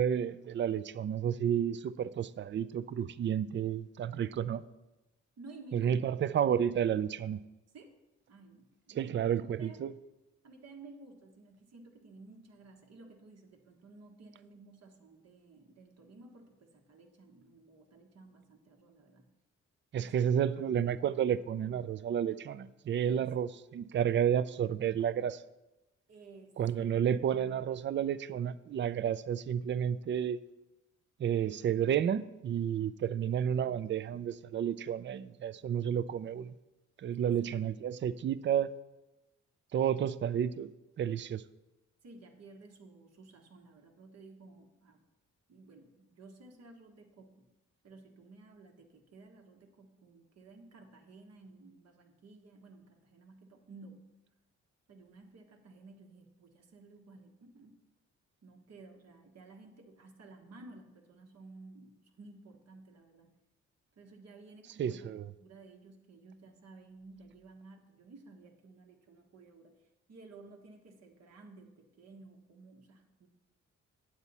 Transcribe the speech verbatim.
de, de la lechona es así súper tostadito, crujiente, tan rico, ¿no? No, y Es mira mi que, parte favorita de la lechona. ¿sí? Ay, no. Sí, Bueno, claro, a el mí cuerito. también, a mí también me gusta, sino que siento que tiene mucha grasa. Y lo que tú dices, de pronto no tiene el mismo sazón de, del Tolima, porque pues acá le echan, en Bogotá le echan bastante arroz, la verdad. Es que ese es el problema cuando le ponen arroz a la lechona, que el Eso. arroz se encarga de absorber la grasa. Cuando no le Exactamente. ponen arroz a la lechona, la grasa simplemente eh, se drena y termina en una bandeja donde está la lechona y ya eso no se lo come uno. Entonces la Sí, lechona queda sequita, todo tostadito, delicioso. sí, ya pierde su, su sazón, la verdad, pero te digo, ah, bueno, yo sé hacer arroz de coco, pero si tú me hablas de que queda el arroz de coco, queda en Cartagena, en Barranquilla, bueno, en Cartagena más que todo, no. O sea, yo una vez fui a Cartagena y yo dije, voy a hacerlo igual, y, "Mm, mm, no queda, o sea, ya la gente, hasta las manos de las personas son, son importantes, la verdad. Entonces eso ya viene como Sí, con la eso- cultura de ellos, que ellos ya saben, ya llevan harto. Yo ni sabía que una lechona podía durar. Y el horno tiene que ser grande o pequeño, como, o sea,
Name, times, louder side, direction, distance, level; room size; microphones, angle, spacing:
voice 1, 0.0-4.6 5.7-7.4 9.0-9.9 19.9-25.4 26.6-30.4 31.2-36.5 37.0-38.7 39.7-40.7 41.0-41.4 64.8-65.3, right 9 dB, 40° right, 0.4 m, -31 dB
voice 2, 5.4-6.0 7.7-8.0 8.3-9.9 10.4-19.3 20.0-20.4 23.0-23.3 26.1-26.6 37.2-37.5 42.0-45.0 45.5-47.5 47.8-54.0 54.9-57.8 58.4-63.3 63.9-73.3, right 3 dB, 60° right, 1.4 m, -54 dB
8.9 x 8.2 x 4.1 m
cardioid pair, 105°, 29 cm